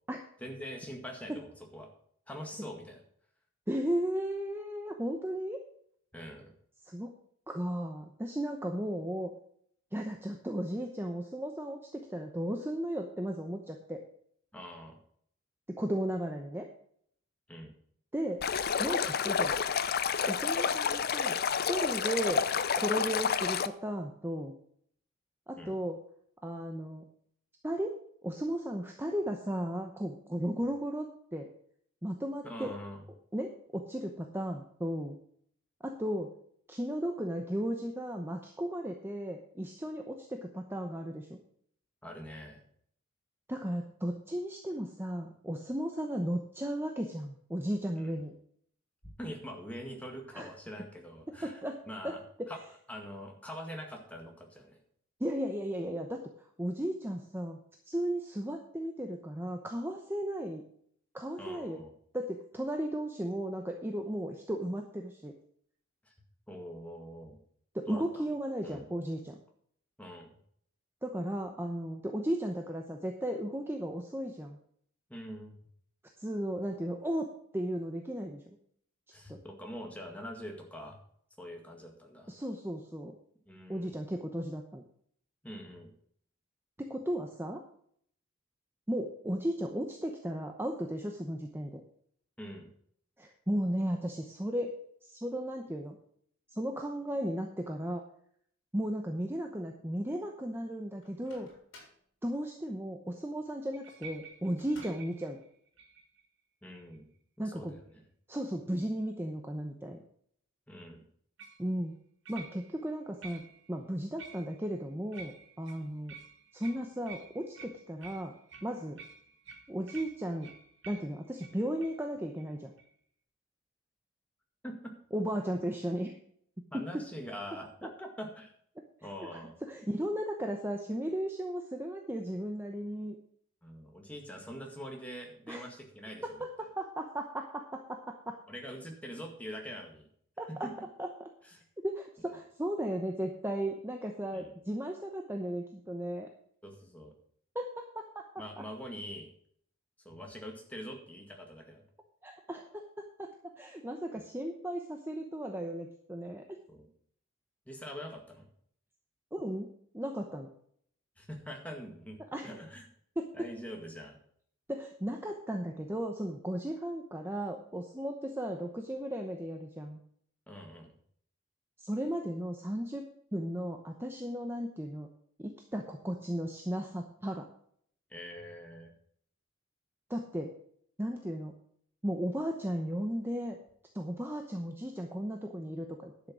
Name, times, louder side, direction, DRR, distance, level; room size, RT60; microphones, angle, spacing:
voice 1, 0.4-1.9 2.3-3.0 6.1-6.5 14.5-15.0 17.5-17.7 25.5-25.8 32.4-33.1 42.0-42.6 48.0-48.1 49.2-52.6 52.9-54.8 61.4-61.9 66.0-66.1 66.5-67.4 67.9-68.3 68.6-68.9 70.0-70.3 75.1-75.6 79.1-81.0 81.4-82.3 83.4-84.0 85.4-85.9 92.4-92.7 106.6-107.1 107.4-108.0 110.7-111.0 124.6-124.8 126.7-128.5 129.0-129.6 133.6-136.4 138.5-140.1 140.5-140.7 141.4-141.6 144.3-144.5 146.6-147.1 148.4-149.3 150.0-151.8 156.7-156.9 157.7-158.5 161.2-162.9 163.3-164.2 170.5-170.9 178.1-178.9, equal, 5° left, 2 dB, 1.9 m, -44 dB
voice 2, 3.7-5.6 6.8-7.1 7.5-9.3 9.9-14.0 15.7-16.7 18.1-18.4 18.8-19.5 20.2-22.4 22.7-24.6 25.5-26.0 26.4-27.0 27.6-28.0 28.2-31.5 32.0-32.7 33.3-35.2 35.8-36.3 36.7-41.4 43.5-48.3 50.3-50.5 51.3-51.8 52.0-52.1 52.4-52.5 55.2-56.2 56.6-57.6 57.9-60.6 61.1-61.8 62.1-65.3 67.7-69.4 71.0-74.6 76.2-78.6 79.3-79.4 82.3-83.2 83.7-84.8 86.8-87.6 88.9-91.8 93.2-94.7 95.0-96.0 96.5-98.0 98.7-101.5 102.2-105.4 107.4-107.7 108.3-110.0 111.6-111.9 112.3-113.4 113.7-116.1 116.5-118.3 118.6-119.0 119.7-120.5 120.9-122.7 125.1-126.2 126.7-126.8 129.6-133.2 135.5-135.6 136.4-136.5 136.8-138.4 140.4-140.5 141.0-141.3 141.8-146.3 147.5-148.2 152.2-152.8 153.2-153.3 153.6-156.4 159.3-159.7 159.9-160.5 162.3-162.5 163.2-163.3 164.7-170.0 171.8-173.0 173.3-175.1 175.4-177.5 180.1-180.5 181.0-181.5 182.0-183.6 183.9-186.1, equal, 10° right, 3 dB, 0.8 m, -35 dB
Stream, 18.4-23.7, left 6 dB, 50° left, 0.5 m, -29 dB
Microwave oven, 101.0-102.1 104.6-105.2, left 1 dB, 65° left, 4.5 m, -55 dB
sound 1, 103.7-106.2 106.7-107.2 111.4-111.7 112.3-112.9 113.2-113.7 114.2-114.8 115.1-122.0 122.4-122.5 122.8-122.9, right 5 dB, 60° right, 1.7 m, -51 dB
11.5 x 6.6 x 6.2 m, 0.63 s
head